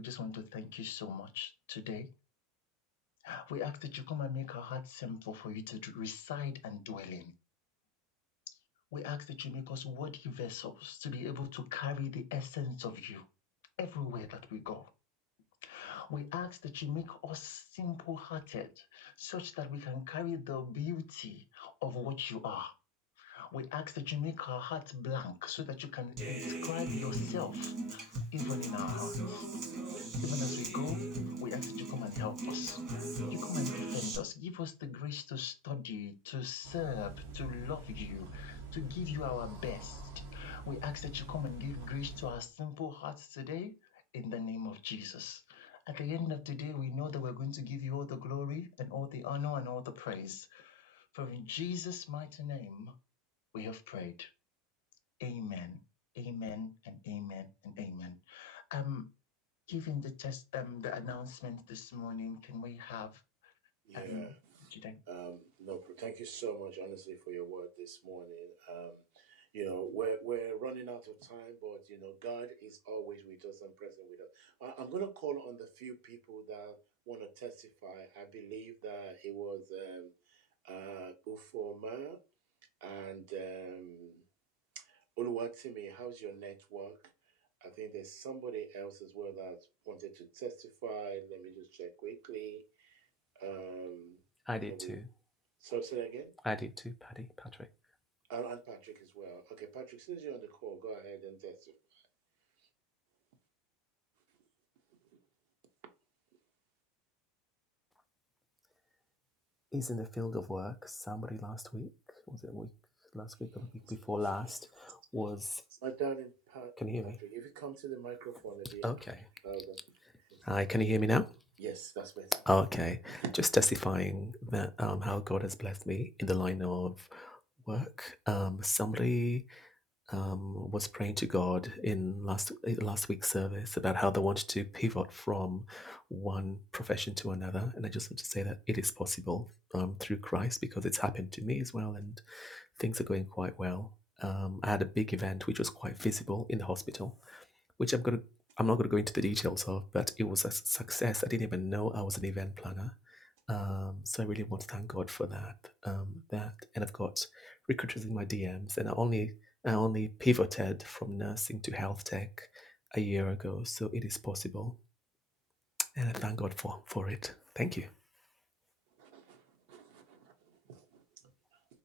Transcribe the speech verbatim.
We just want to thank you so much today. We ask that you come and make our hearts simple for you to reside and dwell in. We ask that you make us worthy vessels to be able to carry the essence of you everywhere that we go. We ask that you make us simple-hearted such that we can carry the beauty of what you are. We ask that you make our hearts blank so that you can describe yourself even in our hearts. Even as we go, we ask that you come and help us. You come and defend us. Give us the grace to study, to serve, to love you, to give you our best. We ask that you come and give grace to our simple hearts today in the name of Jesus. At the end of the day, we know that we're going to give you all the glory and all the honor and all the praise. For in Jesus' mighty name, we have prayed. Amen. Amen and amen and amen. Um, given the test, um, the announcement this morning, can we have? Yeah. Um, um, no, thank you so much, honestly, for your word this morning. Um, you know, we're we're running out of time, but you know, God is always with us and present with us. I, I'm going to call on the few people that want to testify. I believe that it was um, uh, Ufoma and um, Oluwatimi. How's your network? I think there's somebody else as well that wanted to testify. Let me just check quickly. Um, I did too. So say that again? I did too, Paddy, Patrick. And, and Patrick as well. Okay, Patrick, since you're on the call, go ahead and testify. He's in the field of work. Somebody last week, was it a week, last week or the week before last, was... My darling Pat, can you hear me? Patrick, if you come to the microphone again. Okay. Okay. Hi, can you hear me now? Yes, that's better. Okay. Just testifying that um, how God has blessed me in the line of work. Um, somebody um, was praying to God in last last week's service about how they wanted to pivot from one profession to another. And I just want to say that it is possible um, through Christ, because it's happened to me as well, and things are going quite well. Um, I had a big event which was quite visible in the hospital, which I'm going to I'm not going to go into the details of, but it was a success. I didn't even know I was an event planner. Um, so I really want to thank God for that. Um, that, and I've got recruiters in my D Ms, and I only I only pivoted from nursing to health tech a year ago. So it is possible, and I thank God for for it. Thank you.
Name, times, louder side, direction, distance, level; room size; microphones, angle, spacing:
voice 1, 0.0-2.1 3.2-7.3 8.9-13.2 13.8-14.9 15.6-22.7 23.2-29.5 30.2-32.8 33.3-43.7 44.1-52.9 53.5-54.3 55.2-55.8 56.1-59.1 59.7-63.5 63.9-64.4 64.7-65.0, left 7 dB, 85° left, 0.6 m, -40 dB
Human voice / Acoustic guitar, 26.2-34.2, right 2 dB, 40° right, 1.3 m, -38 dB
sound 1, 36.6-42.4, right 3 dB, 85° right, 1.1 m, -46 dB
voice 2, 63.9-64.3 64.6-64.8 65.1-76.8 77.1-82.2 82.8-84.2 84.7-86.9 87.6-89.6 89.9-93.0 93.4-94.2 94.7-95.0 95.6-96.3 98.3-102.0 113.8-113.9 114.2-114.3 115.8-116.7 117.0-118.9 119.4-119.8 121.6-122.3 123.2-123.3 169.0-169.4 169.7-171.0, right 7 dB, 70° right, 0.8 m, -42 dB
voice 3, 94.5-95.1 96.4-97.7 109.7-111.9 112.3-112.7 113.1-115.6 116.8-117.2 118.8-119.2 120.4-121.3 122.5-127.4 127.7-129.7 130.1-139.4 139.7-143.9 144.2-147.5 147.8-148.2 148.6-155.5 155.8-159.3 159.6-164.7 165.9-167.9, left 1 dB, 5° left, 0.3 m, -34 dB
3.7 x 2.8 x 2.7 m
supercardioid pair, 145°, 0 cm